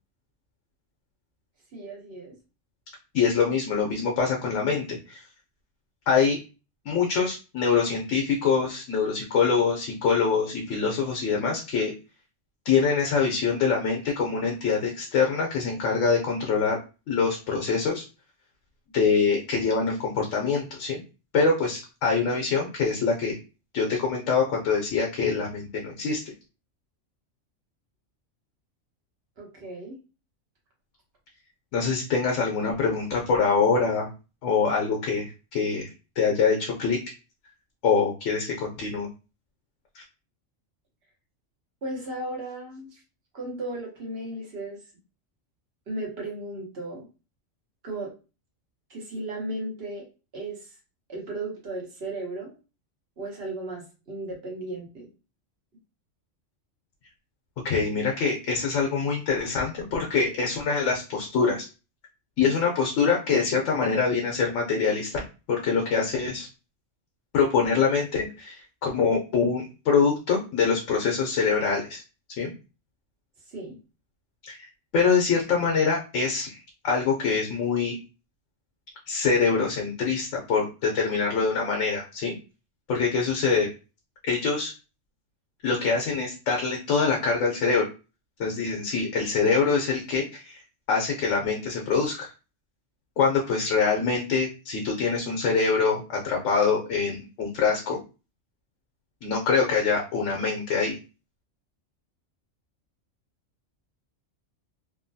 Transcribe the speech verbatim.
Sí, así es. Y es lo mismo, lo mismo pasa con la mente. Hay muchos neurocientíficos, neuropsicólogos, psicólogos y filósofos y demás que tienen esa visión de la mente como una entidad externa que se encarga de controlar los procesos de, que llevan al comportamiento, ¿sí? Pero pues hay una visión que es la que yo te comentaba cuando decía que la mente no existe. Ok. No sé si tengas alguna pregunta por ahora o algo que, que te haya hecho clic o quieres que continúe. Pues ahora, con todo lo que me dices, me pregunto como que si la mente es el producto del cerebro o es algo más independiente. Ok, mira que eso es algo muy interesante porque es una de las posturas y es una postura que de cierta manera viene a ser materialista porque lo que hace es proponer la mente como un producto de los procesos cerebrales, ¿sí? Sí, Pero de cierta manera es algo que es muy cerebrocentrista, por determinarlo de una manera, ¿sí? Porque ¿qué sucede? Ellos lo que hacen es darle toda la carga al cerebro. Entonces dicen, sí, el cerebro es el que hace que la mente se produzca. Cuando pues realmente, si tú tienes un cerebro atrapado en un frasco, no creo que haya una mente ahí.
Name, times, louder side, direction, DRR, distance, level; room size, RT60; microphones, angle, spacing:
voice 1, 1.7-2.3 29.4-30.0 41.8-43.0 43.3-44.8 45.9-47.1 47.8-48.1 48.9-50.1 50.3-50.7 51.1-52.5 53.2-55.1 73.5-73.8, right 2 dB, 55° right, -1 dB, 1.1 m, -35 dB
voice 2, 3.1-5.2 6.1-6.4 6.8-11.9 12.7-16.8 17.1-18.0 18.9-21.0 21.3-23.4 23.7-26.3 31.7-34.1 34.4-37.0 37.8-39.1 39.9-40.0 57.6-61.7 62.4-65.2 65.5-66.5 67.3-72.0 72.4-72.5 74.4-78.0 79.1-82.3 82.9-83.7 84.3-84.7 85.6-87.9 88.4-90.6 90.9-92.3 93.2-98.0 99.2-101.0, left 5 dB, 80° left, 0 dB, 1.0 m, -24 dB
3.0 x 2.1 x 2.6 m, 0.32 s
omnidirectional pair, 1.3 m